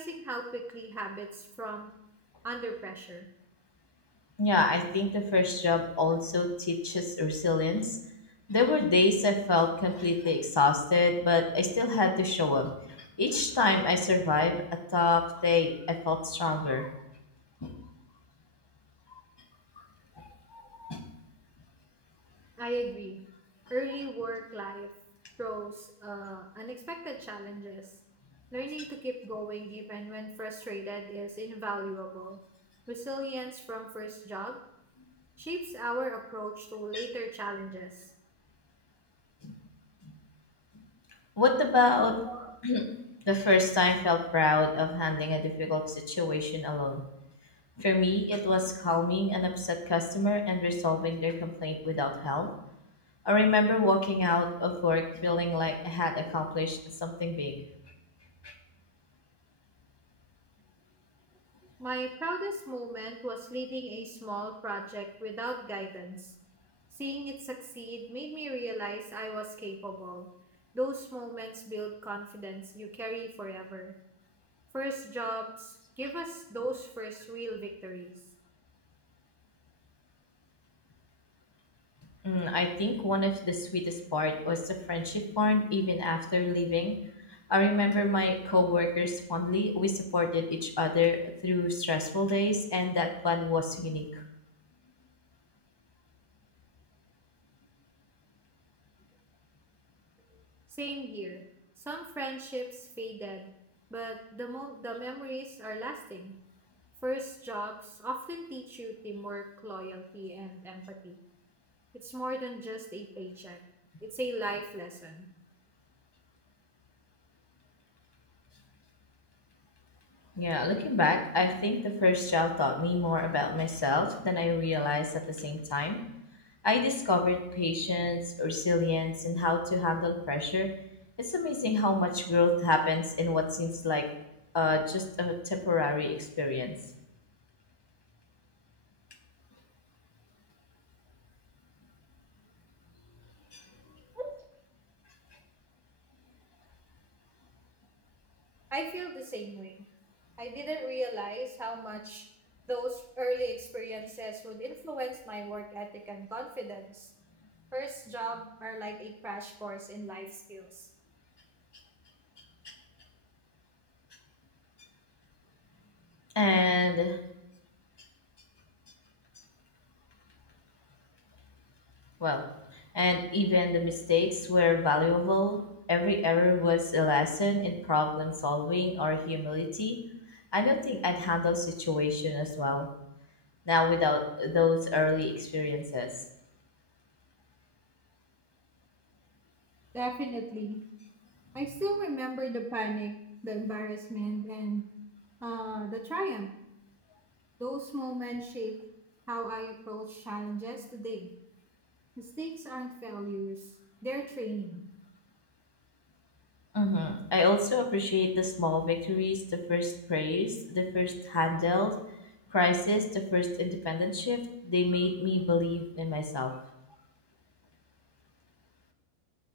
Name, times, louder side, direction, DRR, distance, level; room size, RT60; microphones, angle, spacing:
voice 1, 0.0-1.9 2.4-3.3 22.6-23.2 23.7-24.9 25.4-27.9 28.5-32.4 32.9-34.6 35.4-38.0 42.3-42.5 61.8-66.3 66.9-70.3 70.7-73.9 74.7-78.1 100.8-101.4 101.8-103.5 103.9-106.3 107.0-111.2 112.0-113.6 114.0-115.3 144.1-144.3 148.7-149.8 150.4-152.3 152.7-157.1 157.7-160.9 189.9-190.8 191.5-193.1 193.4-194.9 195.4-196.5 197.6-198.8 199.3-201.3 202.2-203.8 204.0-204.8, right 1 dB, 5° right, 2 dB, 0.3 m, -37 dB
voice 2, 4.4-8.0 8.5-12.7 13.0-14.6 14.9-16.9 17.6-17.7 20.2-20.3 20.5-21.0 36.9-37.0 39.4-39.5 40.0-40.1 41.4-42.1 42.6-42.8 43.3-47.0 47.8-52.5 53.2-57.6 58.4-58.5 82.2-87.0 87.5-94.2 120.4-126.0 126.6-130.7 131.2-134.0 134.5-136.8 143.5-143.6 166.4-167.2 172.2-172.4 172.9-175.6 175.9-180.0 180.5-182.9 183.7-186.1 206.7-209.4 209.7-211.9 212.5-216.5, left 3 dB, 20° left, 4 dB, 0.7 m, -27 dB
15.0 x 5.5 x 3.1 m, 0.85 s
omnidirectional pair, 1.6 m